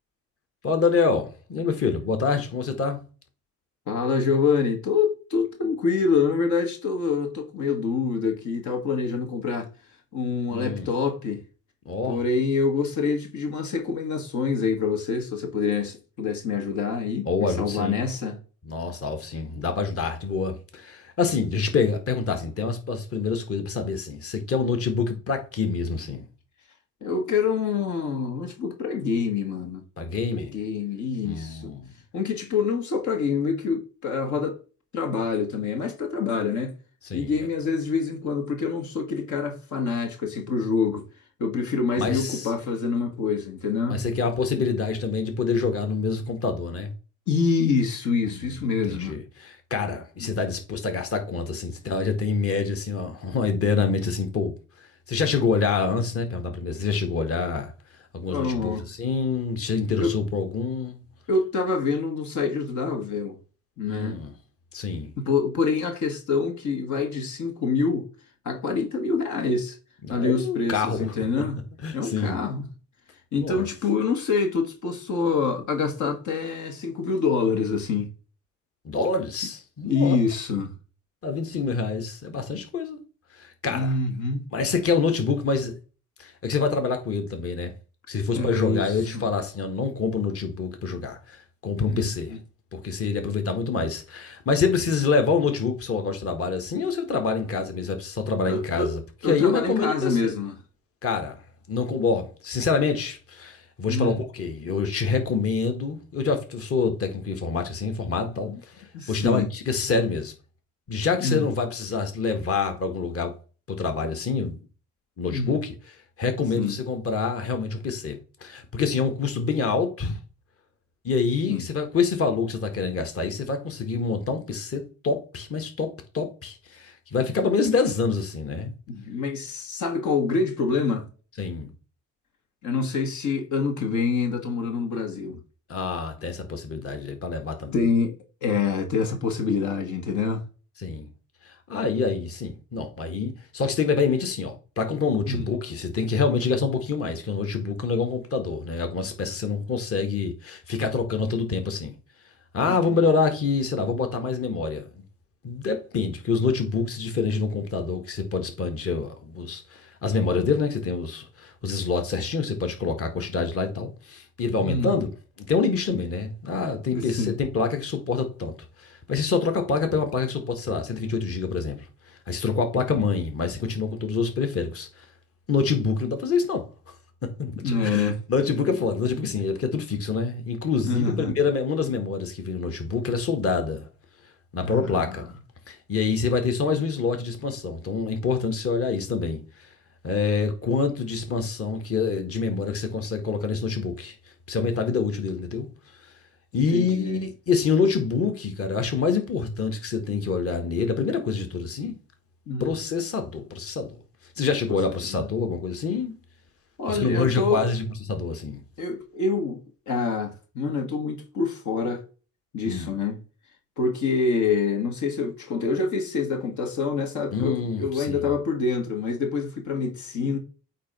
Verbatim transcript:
Fala, Daniel. E aí, meu filho? Boa tarde, como você tá? Fala, Giovanni. Tô, tô tranquilo. Na verdade, tô, tô com meio dúvida aqui. Tava planejando comprar um Hum, laptop, ó, porém eu gostaria de pedir umas recomendações aí para você, se você pudesse, pudesse me ajudar aí, me ou ajudo salvar sim. nessa. Nossa, Alvo, sim. Dá pra ajudar, de boa. Assim, deixa eu te pegar- perguntar, assim, tem umas, umas primeiras coisas pra saber, assim. Você quer um notebook pra quê mesmo, assim? Eu quero um notebook para game, mano. Pra Para game? game, isso. Hum, Um que, tipo, não só para game, meio que pra roda trabalho também. É mais para trabalho, né? E sim. game, às vezes, de vez em quando, porque eu não sou aquele cara fanático, assim, pro jogo. Eu prefiro mais me Mas, ocupar fazendo uma coisa, entendeu? mas você quer uma possibilidade também de poder jogar no mesmo computador, né? Isso, isso, isso mesmo. Entendi. Cara, e você tá disposto a gastar quanto, assim? Você tem- já tem em média, assim, ó, uma ideia na mente, assim, pô. Você já chegou a olhar antes, né? Perguntar primeiro, você já chegou a olhar alguns notebooks Ó, assim? Você já interessou eu, por algum? eu tava vendo no site da Avel, né? Hum, sim. Po- Porém, a questão que vai de cinco mil a quarenta mil reais ali os Ou um preços, carro. entendeu? É um Sim. carro. Então, Nossa. tipo, eu não sei, tô disposto a gastar até cinco mil dólares, assim. Dólares? Nossa. Isso. Tá vinte e cinco mil reais. É bastante coisa. Cara, Uhum. mas esse aqui é um notebook, mas é que você vai trabalhar com ele também, né? Se fosse pra É jogar, eu ia te isso. falar assim, ó, não compra um notebook pra jogar. Compra um P C. Uhum. Porque você iria aproveitar muito mais. Mas você precisa levar o notebook pro seu local de trabalho assim, ou você trabalha em casa mesmo? Vai precisar só trabalhar em Eu, casa? eu, Porque eu aí eu trabalho em recomendo o casa P C. mesmo. Cara, não com. Ó, sinceramente, eu vou te falar o Hum, porquê. Eu te recomendo. Eu já eu sou técnico em informática, assim, informado e tal. Vou te dar uma sim. dica séria mesmo. Já que você não Hum, vai precisar levar para algum lugar para o trabalho assim, um uhum, notebook, recomendo você sim. comprar realmente um P C. Porque assim, é um custo bem alto. E aí, você Hum, vai, com esse valor que você está querendo gastar aí, você vai conseguir montar um P C top, mas top, top. Que vai ficar pelo menos dez anos assim, né? mas sabe qual é o grande problema? Sim. Eu não sei se ano que vem ainda estou morando no Brasil. Ah, tem essa possibilidade aí para levar também. Tem, é, tem essa possibilidade, entendeu? Sim. Aí, aí, sim. Não, aí. Só que você tem que levar em mente assim, ó. Para comprar um Hum, notebook, você tem que realmente gastar um pouquinho mais, porque um notebook não é igual um computador, né? Algumas peças você não consegue ficar trocando a todo tempo assim. Ah, vou melhorar aqui, sei lá, vou botar mais memória. Depende, porque os notebooks, diferente de um computador, que você pode expandir os, as memórias dele, né? Que você tem os, os slots certinhos, você pode colocar a quantidade lá e tal. E ele vai hum, aumentando. Tem um limite também, né? Ah, tem P C, sim. tem placa que suporta tanto. Mas você só troca a placa, pega uma placa que suporta, sei lá, cento e vinte e oito gigas, por exemplo. Aí você trocou a placa mãe, mas você continua com todos os outros periféricos. Notebook não dá pra fazer isso, não. Note- É, né? Notebook é foda. Notebook sim, é porque é tudo fixo, né? Inclusive, a Aham. primeira, uma das memórias que vem no notebook, ela é soldada na própria placa. Ah, E aí você vai ter só mais um slot de expansão. Então é importante você olhar isso também. É, quanto de expansão que é- de memória que você consegue colocar nesse notebook. Pra você aumentar a vida útil dele, entendeu? entendi. E, e, assim, o notebook, cara, eu acho o mais importante que você tem que olhar nele, a primeira coisa de tudo, assim, Hum, processador, processador. Você já chegou a olhar processador, processador, alguma coisa assim? Ou você Olha, não eu manja quase tô. de processador, assim? Eu, eu, ah, mano, eu tô muito por fora disso, Hum, né? Porque, não sei se eu te contei, eu já fiz ciência da computação, nessa época eu, hum, eu ainda estava sim. por dentro, mas depois eu fui para medicina,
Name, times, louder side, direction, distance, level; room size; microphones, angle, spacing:
voice 1, 0.6-3.0 10.5-10.9 11.8-12.2 17.3-18.0 18.6-26.2 30.0-30.5 31.2-31.9 37.1-37.3 42.0-42.5 43.9-46.9 48.3-54.5 55.1-57.7 58.1-61.0 63.9-64.3 64.7-65.1 70.1-71.1 71.8-72.4 73.4-73.7 78.8-80.2 81.2-83.0 83.4-83.9 84.5-85.7 86.2-87.7 88.1-91.4 91.6-92.4 92.7-100.3 101.0-101.4 101.7-110.3 110.9-113.3 113.7-114.6 115.2-120.2 121.0-125.9 126.1-128.7 131.4-131.7 135.7-137.9 140.8-141.1 141.4-151.9 152.5-154.9 155.4-165.1 165.5-168.5 168.8-171.9 172.3-175.0 175.5-176.7 177.2-183.9 184.5-185.3 185.7-189.4 190.0-194.1 194.5-195.7 196.5-202.0 202.6-204.0 204.4-206.2 206.9-208.6 212.7-212.9 217.3-218.3, left 5 dB, 50° left, 1.7 m, -26 dB
voice 2, 3.9-9.7 10.1-11.4 12.0-18.4 27.0-29.8 30.3-31.7 32.1-34.6 34.9-36.8 37.1-41.1 41.4-44.0 47.3-49.2 50.2-50.3 58.3-58.9 60.0-60.1 61.3-63.4 63.8-64.2 65.2-68.1 68.4-69.8 70.1-71.6 71.9-72.7 73.3-78.1 79.8-80.7 83.7-84.4 88.3-89.2 90.9-91.0 91.9-92.4 98.5-98.9 99.2-100.6 103.9-104.2 108.4-108.6 108.9-109.5 111.2-111.5 115.3-115.6 116.6-116.8 121.5-121.7 128.9-131.1 132.6-135.4 137.7-138.1 138.4-140.4 145.2-145.5 152.7-153.0 164.6-165.0 166.9-167.4 172.7-172.8 177.6-178.2 180.8-181.3 184.6-185.2 196.5-197.2 202.5-202.7 205.1-205.2 206.8-207.7 208.8-209.6 209.9-212.0 212.5-213.2 213.8-220.4, left 5 dB, 75° left, 1.6 m, -26 dB
8.4 x 3.0 x 5.4 m
cardioid pair, 90°, 30 cm